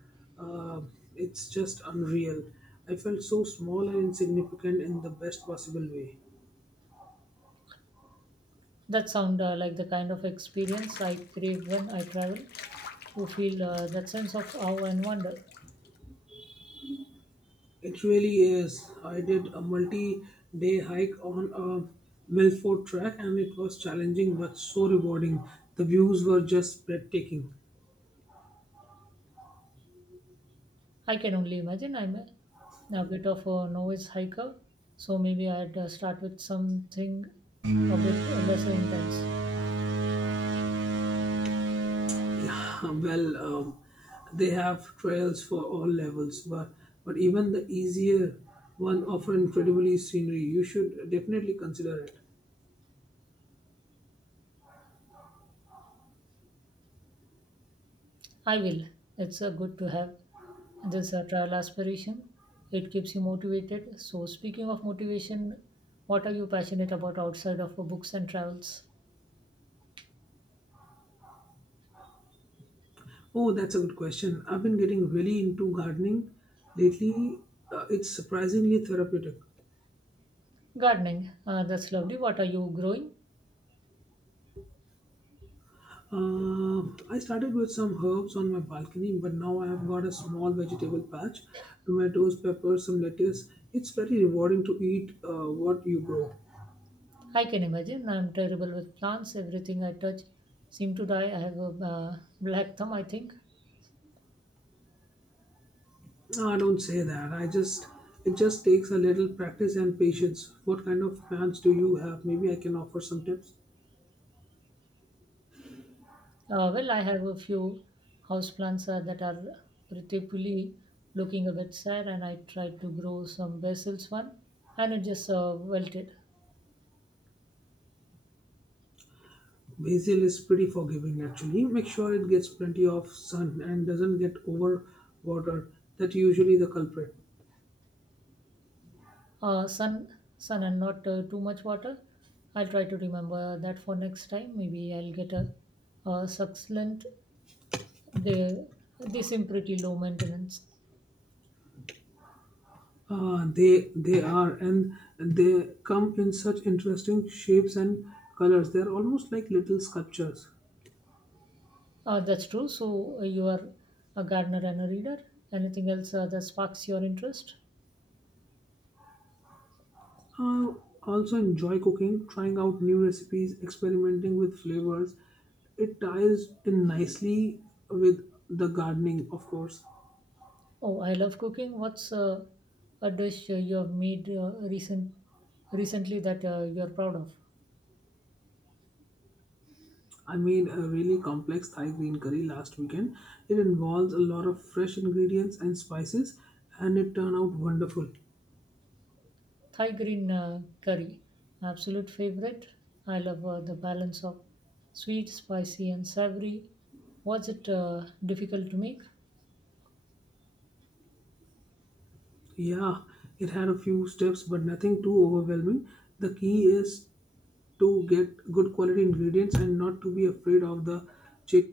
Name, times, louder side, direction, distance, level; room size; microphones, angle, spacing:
voice 1, 0.4-0.9 1.2-2.4 2.9-6.1 7.0-7.1 12.7-13.2 16.3-17.0 17.8-21.9 22.3-27.5 29.4-29.5 32.6-32.8 39.5-39.7 40.2-40.4 42.1-46.7 47.1-52.1 54.7-54.8 55.1-55.3 55.7-55.9 60.5-60.9 71.2-71.4 71.9-72.1 73.1-76.2 76.7-77.4 77.7-79.3 85.8-93.4 93.7-96.6 97.2-97.4 106.3-113.4 115.5-115.8 116.1-116.2 129.2-129.4 129.8-135.6 136.0-137.1 139.1-139.2 145.4-145.5 147.7-147.8 148.1-148.2 152.2-152.4 152.7-152.8 153.1-160.5 169.5-169.6 170.0-170.1 170.3-175.1 175.8-177.6 177.9-178.2 178.5-180.0 180.4-180.5 189.8-189.9 190.3-196.3 196.7-198.1 212.6-217.0 217.8-221.6, equal, 5° right, 0.5 m, -28 dB
voice 2, 8.9-12.4 13.2-15.4 31.1-32.3 32.9-34.5 35.0-37.3 37.9-39.2 58.5-58.9 59.2-60.1 60.8-62.2 62.7-65.6 66.1-68.8 80.7-83.1 84.6-84.7 91.5-91.7 97.3-100.1 100.8-103.3 116.5-117.8 118.3-119.6 119.9-120.7 121.1-124.3 124.8-126.1 139.4-140.1 140.4-142.0 142.5-145.5 146.0-147.0 148.1-148.7 149.0-150.6 162.1-163.7 164.2-165.2 165.5-167.4 180.8-182.4 183.0-185.0 185.7-187.3 199.7-201.1 201.6-202.5 203.1-204.4 204.9-206.6 207.2-209.0, equal, 25° right, 1.1 m, -31 dB
Water / Bathtub (filling or washing), 10.5-16.0, left 6 dB, 55° left, 0.9 m, -46 dB
sound 1, 37.6-43.7, right 2 dB, 70° right, 1.1 m, -29 dB
11.5 x 5.5 x 3.2 m
head